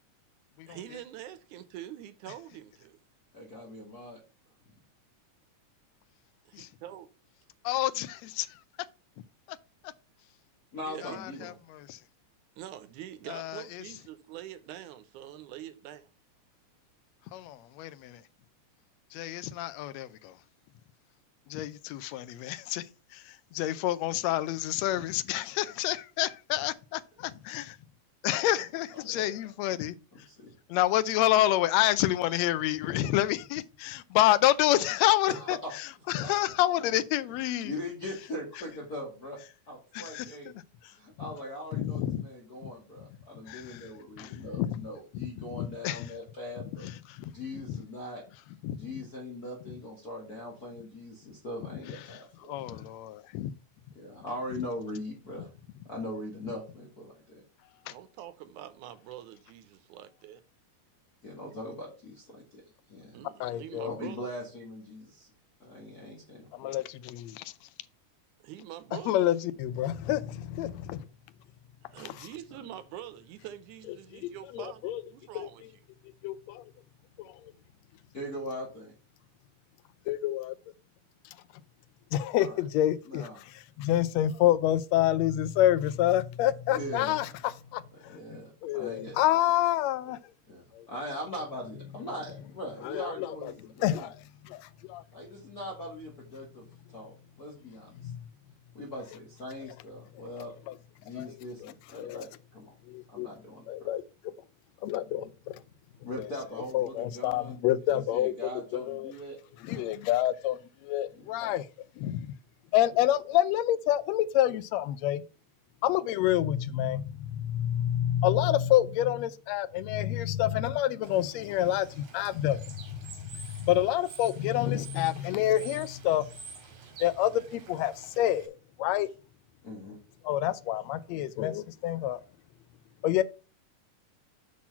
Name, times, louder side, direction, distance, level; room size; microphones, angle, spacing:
voice 1, 0.7-3.0 6.6-7.1 10.8-11.2 12.6-16.1 57.8-60.4 63.1-64.2 68.4-69.3 71.8-75.6, right 11 dB, 75° right, 2.2 m, -45 dB
voice 2, 3.3-4.2 10.7-11.5 29.0-29.5 30.3-30.5 35.3-35.7 36.1-37.0 37.4-39.4 39.7-40.5 40.8-46.9 47.3-48.2 48.8-52.9 53.9-55.5 55.9-57.4 61.2-62.6 62.9-63.2 63.8-65.3 65.6-66.8 78.1-78.9 82.4-82.6 83.1-83.4 86.7-87.2 88.1-89.1 90.5-94.1 95.1-98.1 98.7-100.5 101.0-102.7 103.1-103.9 106.0-107.6 107.9-109.4 109.7-109.9 111.1-111.6 129.6-130.0, left 1 dB, 35° left, 2.2 m, -41 dB
voice 3, 7.6-8.1 8.4-8.5 9.5-9.6 11.0-12.0 13.3-13.6 17.3-18.2 19.1-20.3 21.5-22.8 23.1-27.8 28.2-30.0 30.7-37.7 39.9-40.3 41.7-42.2 43.5-43.8 44.2-44.8 45.5-46.0 46.8-47.3 47.7-47.8 48.6-48.8 52.1-52.2 52.5-53.5 57.9-58.0 63.4-63.9 66.5-67.4 69.1-71.1 72.0-72.1 73.9-74.0 74.2-75.0 75.3-75.5 76.2-76.6 77.2-77.5 80.1-80.5 82.1-83.3 83.8-90.2 90.7-90.9 92.8-93.5 93.8-94.1 94.4-95.0 98.0-98.2 100.7-100.8 101.2-102.2 102.9-103.3 103.7-104.0 104.8-105.6 106.7-109.1 109.6-111.7 112.0-112.3 112.7-115.2 115.8-126.3 127.0-129.1 130.2-132.2 133.0-133.2, left 13 dB, 80° left, 1.6 m, -28 dB
Bird / Water, 121.0-128.5, right 5 dB, 55° right, 2.7 m, -49 dB
6.4 x 5.9 x 5.6 m
omnidirectional pair, 3.7 m